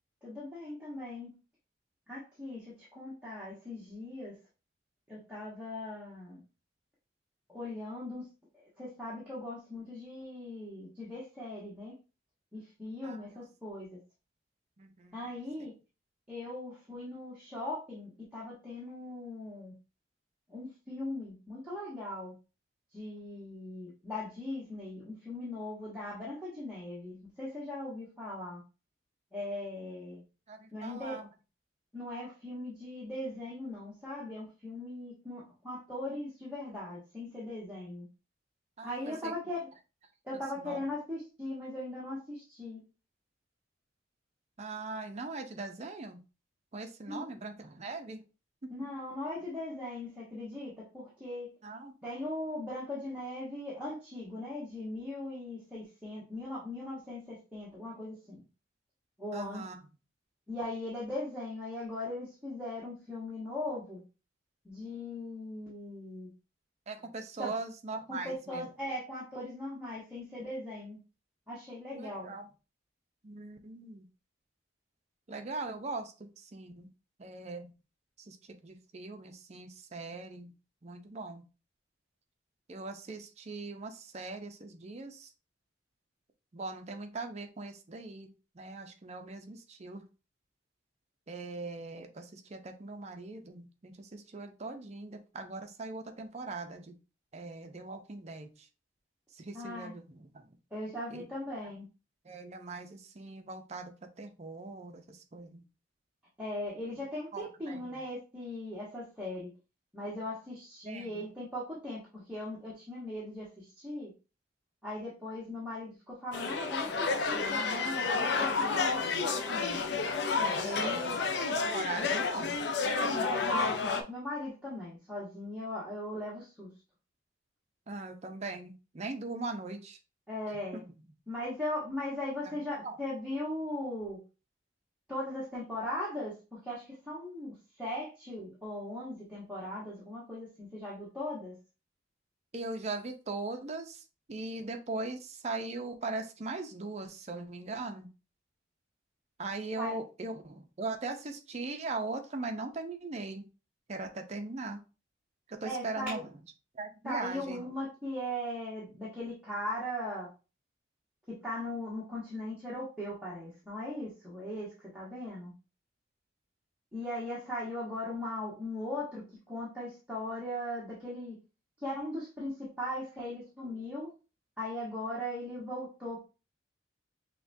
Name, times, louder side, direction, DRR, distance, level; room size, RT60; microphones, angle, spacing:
voice 1, 0.2-1.4 2.1-4.3 5.1-6.4 7.5-8.3 8.5-12.0 12.5-13.9 15.1-15.7 16.3-19.7 20.5-22.3 22.9-28.6 29.3-30.2 30.7-31.2 31.9-38.1 38.8-39.7 40.2-42.8 47.1-47.2 48.7-51.5 52.0-58.4 59.2-59.6 60.5-64.0 64.6-66.3 67.4-67.5 68.1-71.0 71.5-72.3 99.5-99.9 100.7-101.8 106.4-109.5 109.9-114.1 114.8-119.8 120.6-121.2 123.2-126.7 130.3-130.8 131.3-134.2 135.1-141.5 149.8-150.0 155.6-156.2 157.0-160.3 161.3-165.5 166.9-171.4 171.8-174.1 174.6-176.3, left 1 dB, 5° right, -8 dB, 1.0 m, -39 dB
voice 2, 13.0-13.4 14.8-15.3 30.5-31.3 38.8-39.3 40.6-40.8 44.6-46.2 46.7-48.2 51.6-51.9 59.3-59.8 66.9-68.7 71.9-72.5 73.2-74.1 75.3-76.9 77.2-77.7 78.2-78.4 78.6-80.5 80.8-81.4 82.7-85.3 86.5-90.1 91.3-96.9 97.3-98.7 99.3-100.6 101.1-101.3 101.6-101.7 102.2-105.6 107.3-107.9 110.9-111.3 120.4-121.2 121.7-122.6 123.1-123.2 127.9-130.0 130.7-130.8 132.4-133.0 142.5-148.1 149.4-153.5 153.9-154.8 155.5-156.3 156.7-157.6, right 3 dB, 35° right, 5 dB, 0.5 m, -40 dB
sound 1, 116.3-124.0, left 4 dB, 60° left, 0.5 m, -30 dB
5.6 x 2.2 x 2.6 m, 0.31 s
head